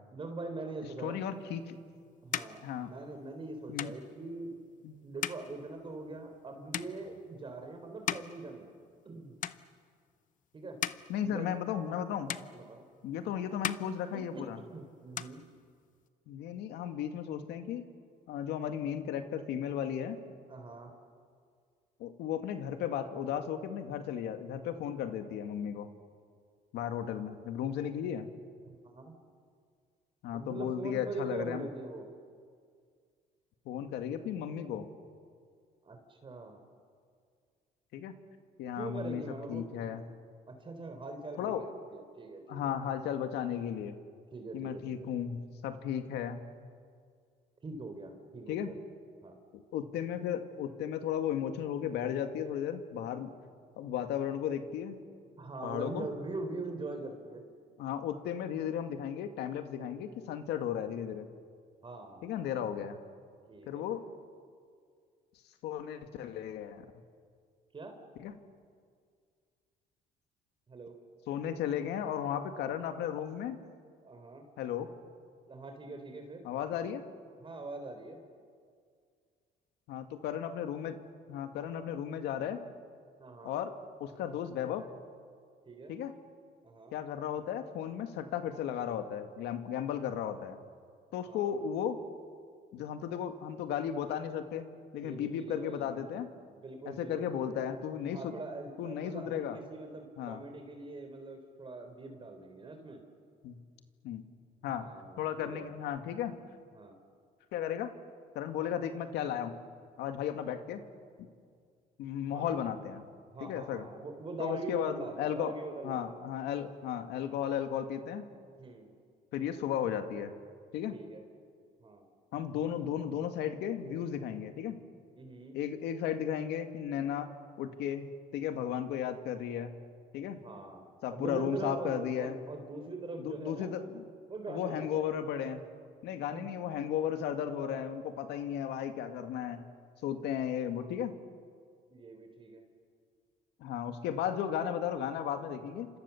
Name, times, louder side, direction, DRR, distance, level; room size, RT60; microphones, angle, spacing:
voice 1, 0.1-1.2 2.2-4.5 5.0-8.7 9.1-9.4 10.5-10.8 11.2-11.5 12.2-12.8 14.1-14.4 14.7-15.4 20.5-20.9 28.7-29.2 30.3-32.1 35.8-36.6 38.8-39.6 39.9-40.0 40.5-41.6 41.9-42.7 44.3-45.1 47.6-48.7 49.2-49.4 55.4-57.4 61.8-62.3 63.5-63.8 67.7-67.9 70.7-70.9 74.0-74.5 75.5-76.4 77.4-78.2 83.2-83.6 85.7-85.9 86.6-86.9 91.3-91.6 95.0-95.9 96.5-97.7 98.1-103.0 104.7-105.7 106.7-107.0 112.3-112.6 113.3-116.3 118.6-118.9 120.9-121.2 121.8-122.1 125.1-125.6 130.4-130.8 131.1-133.7 134.3-135.1 136.3-136.5 141.9-142.6, right 3 dB, 30° right, 5 dB, 3.7 m, -42 dB
voice 2, 1.0-1.7 2.6-2.9 3.7-3.9 4.8-4.9 11.1-12.3 13.0-14.6 16.3-17.8 18.3-20.2 22.0-25.9 26.7-28.3 30.2-31.7 33.7-34.9 37.9-38.1 38.6-39.2 39.5-40.0 41.4-41.6 42.5-43.9 44.5-46.4 48.5-48.7 49.5-53.3 53.8-55.0 55.6-56.1 57.8-61.3 62.2-63.0 63.7-64.0 65.6-66.8 68.2-68.4 71.3-73.6 74.6-74.9 76.4-77.0 79.9-81.0 81.3-82.6 83.4-83.7 84.0-84.9 85.9-86.1 86.9-90.6 91.1-92.0 92.7-96.3 96.9-98.3 98.8-99.6 100.2-100.4 103.4-103.6 104.0-104.2 104.6-104.9 105.2-106.3 107.5-107.9 108.3-109.5 110.0-110.8 112.0-113.0 113.4-113.9 114.4-115.5 115.8-118.2 119.3-120.3 120.7-121.0 122.3-124.8 125.5-127.3 127.6-129.7 130.1-130.4 131.0-132.4 133.2-134.1 134.5-135.6 136.0-139.6 140.0-141.1 143.6-145.9, left 9 dB, 85° left, 7 dB, 2.1 m, -35 dB
sound 1, 1.5-9.1 9.4-10.1 10.5-12.0 12.3-13.2 13.5-14.7 15.0-16.1, left 10 dB, 50° left, 0.8 m, -41 dB
30.0 x 26.5 x 7.2 m, 2.1 s
cardioid pair, 110°, 17 cm